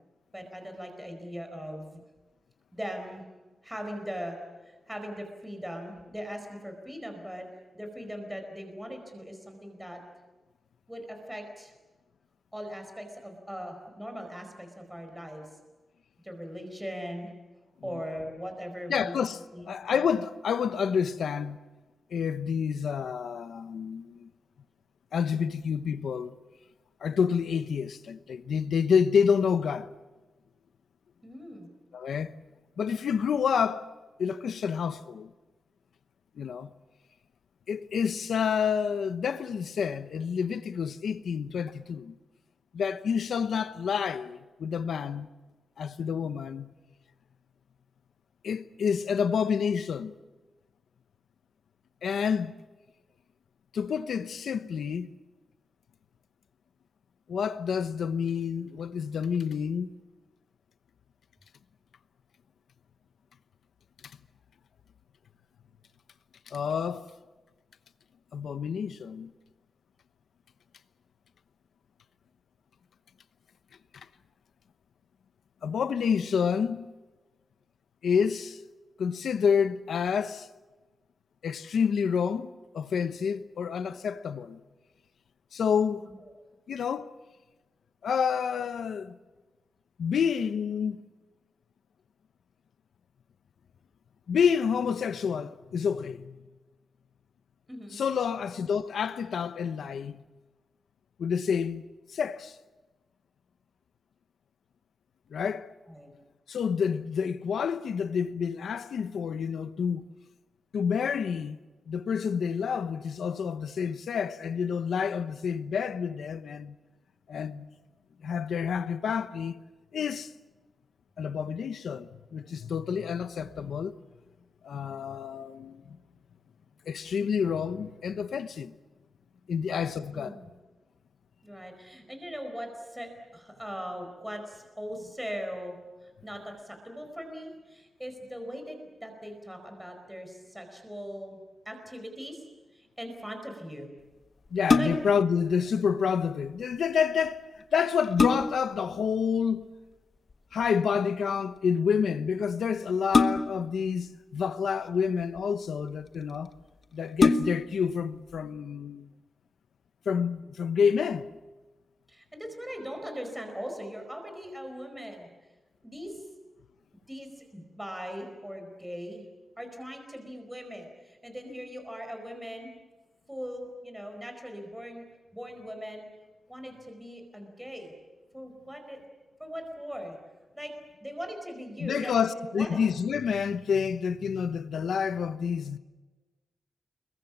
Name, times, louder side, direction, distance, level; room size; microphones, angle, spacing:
voice 1, 0.3-2.0 2.7-3.3 3.6-4.4 4.6-7.5 7.7-10.0 10.9-11.7 12.5-15.5 16.2-17.3 17.8-19.2 19.5-19.7 31.2-31.7 86.1-86.2 97.7-98.0 105.9-106.1 130.1-130.5 131.4-135.7 136.0-141.4 141.6-142.4 142.7-143.9 144.7-144.9 162.1-165.3 165.8-166.2 167.1-169.2 169.6-172.7 173.3-175.0 175.3-176.1 176.5-177.9 178.3-179.0 179.4-180.2 180.5-180.7 181.0-182.8, equal, 5° right, 4.7 m, -40 dB
voice 2, 18.9-19.4 19.7-21.6 22.1-24.3 25.1-26.4 27.0-29.9 31.9-32.3 32.8-33.8 34.2-35.3 36.4-36.7 37.7-42.1 42.7-45.3 45.8-46.7 48.4-50.1 52.0-52.5 53.7-55.1 57.3-59.9 66.5-67.0 68.3-69.3 73.9-74.1 75.6-76.9 78.0-78.6 79.0-80.5 81.4-84.6 85.5-86.1 86.7-87.1 88.0-89.2 90.0-91.0 94.3-96.4 97.9-100.2 101.2-101.8 102.1-102.6 105.3-105.7 106.5-110.0 110.7-111.6 111.9-116.8 117.3-117.7 118.2-119.6 119.9-120.3 121.2-123.9 124.6-126.0 126.9-128.7 129.5-130.4 144.5-147.4 147.7-149.7 150.5-156.5 156.9-159.1 160.1-161.3 181.8-185.8, left 7 dB, 85° left, 0.9 m, -28 dB
sound 1, 144.5-145.2 147.3-147.4 147.8-148.7 150.3-150.7 153.1-153.7 154.7-155.4 156.1-156.2 156.6-156.7 157.1-157.8 158.3-158.4, left 4 dB, 40° left, 1.2 m, -25 dB
28.0 x 22.5 x 7.3 m
wide cardioid pair, 155°, 0 cm